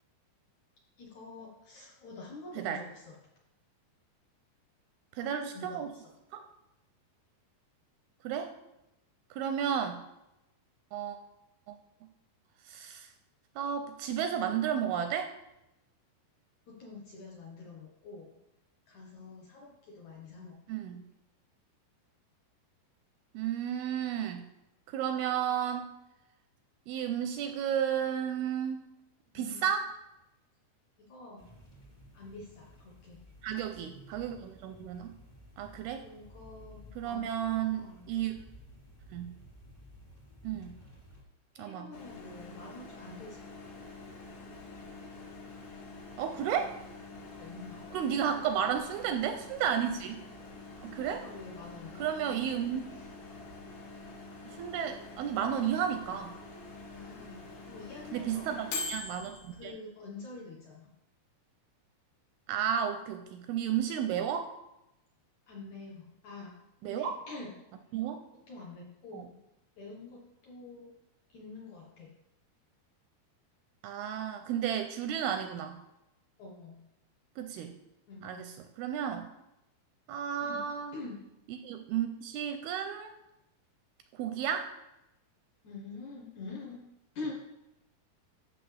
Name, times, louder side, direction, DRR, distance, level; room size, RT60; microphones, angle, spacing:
voice 1, 1.0-3.2 5.2-6.1 16.7-18.3 18.9-20.7 29.3-29.7 31.0-31.5 32.1-33.2 36.0-38.1 40.4-40.7 41.5-43.5 47.4-48.5 50.9-52.1 56.9-58.7 59.5-61.0 63.9-64.2 65.5-66.5 66.8-67.5 68.5-69.4 69.8-70.9 71.3-72.1 76.4-76.8 78.1-78.5 80.4-80.6 80.9-81.2 85.6-86.8 87.2-87.3, left 3 dB, 60° left, -3 dB, 2.1 m, -46 dB
voice 2, 5.1-5.9 6.3-6.5 8.2-8.5 9.3-10.0 10.9-11.2 11.7-11.8 12.7-13.1 13.6-15.3 20.7-21.0 23.3-24.4 24.9-25.9 26.9-28.8 29.3-29.9 33.4-35.1 35.6-36.0 37.0-38.3 39.1-39.3 40.4-40.8 41.6-41.9 46.2-46.8 47.9-50.2 50.8-51.2 52.0-52.9 54.4-56.4 58.1-59.7 62.5-64.5 66.8-67.1 67.9-68.2 69.1-69.3 73.8-75.8 77.4-77.8 78.2-79.3 80.1-81.0 81.5-83.1 84.1-84.7, right 9 dB, 85° right, 7 dB, 2.3 m, -33 dB
sound 1, 31.4-41.2, left 1 dB, 40° left, 0.7 m, -55 dB
Microwave oven, 41.9-59.7, left 3 dB, 80° left, 3.7 m, -45 dB
12.5 x 6.7 x 3.4 m, 0.90 s
omnidirectional pair, 4.8 m